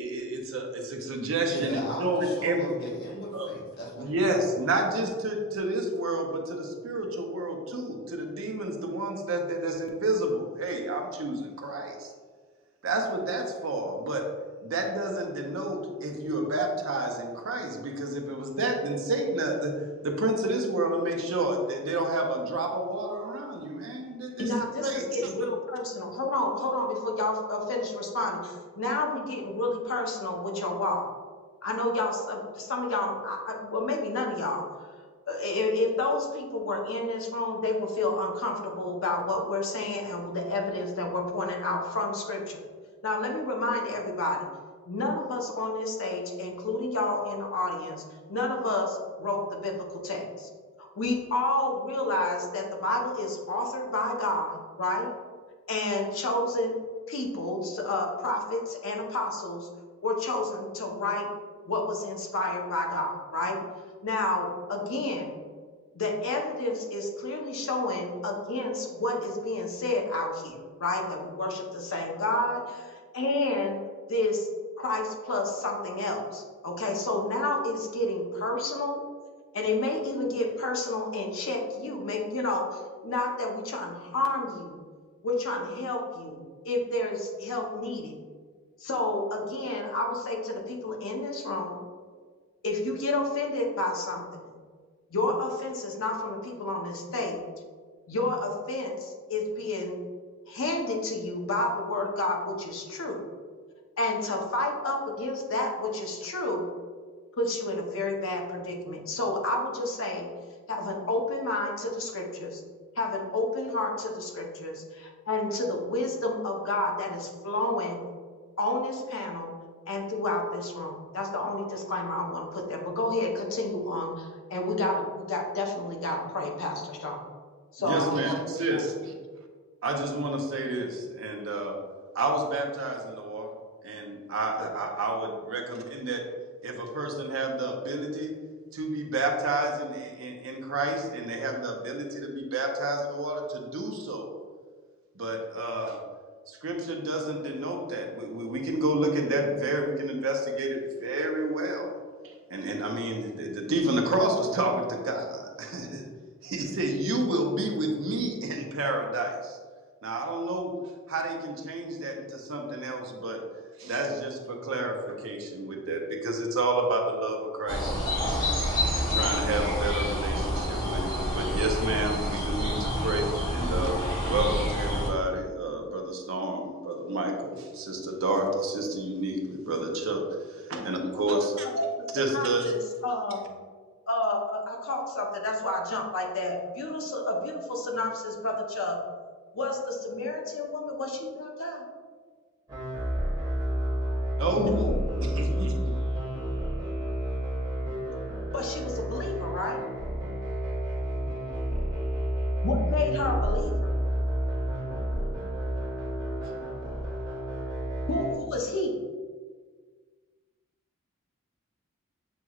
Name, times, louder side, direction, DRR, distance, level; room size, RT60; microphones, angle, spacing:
voice 1, 0.0-2.7 3.3-3.5 4.0-12.1 12.8-14.3 14.6-19.7 20.0-24.5 24.8-25.3 127.8-129.1 129.8-131.8 132.1-133.5 133.8-136.2 136.6-138.3 138.7-144.3 145.2-146.0 146.5-151.9 152.5-156.0 156.4-159.6 160.0-160.7 161.1-163.4 163.8-168.2 168.9-180.2 180.5-181.7 182.1-182.7 194.4-194.7 195.2-195.9, right 1 dB, 80° right, 3 dB, 0.7 m, -30 dB
voice 2, 1.5-4.3, equal, 55° left, -3 dB, 1.0 m, -37 dB
voice 3, 24.4-31.1 31.6-34.6 35.3-42.6 43.0-44.5 44.9-50.5 50.8-55.1 55.7-56.8 57.1-59.7 60.0-61.3 61.7-63.6 64.0-65.3 65.9-73.8 74.1-74.5 74.8-79.0 79.5-84.8 85.2-88.2 88.8-91.8 92.6-94.6 95.1-97.5 98.1-100.0 100.5-103.2 104.0-106.7 107.4-110.3 110.7-112.6 113.0-118.0 118.6-119.5 119.9-127.2 127.7-128.8 134.6-134.7 180.7-182.8 183.0-183.5 184.1-189.0 189.5-191.8 194.6-195.0 198.5-199.8 202.6-203.9 208.1-209.0, left 2 dB, 80° left, 1 dB, 0.8 m, -30 dB
sound 1, 167.7-175.1, equal, 20° left, 1.1 m, -28 dB
sound 2, 192.7-208.3, equal, 20° right, 1.1 m, -30 dB
7.3 x 3.0 x 2.4 m, 1.5 s
head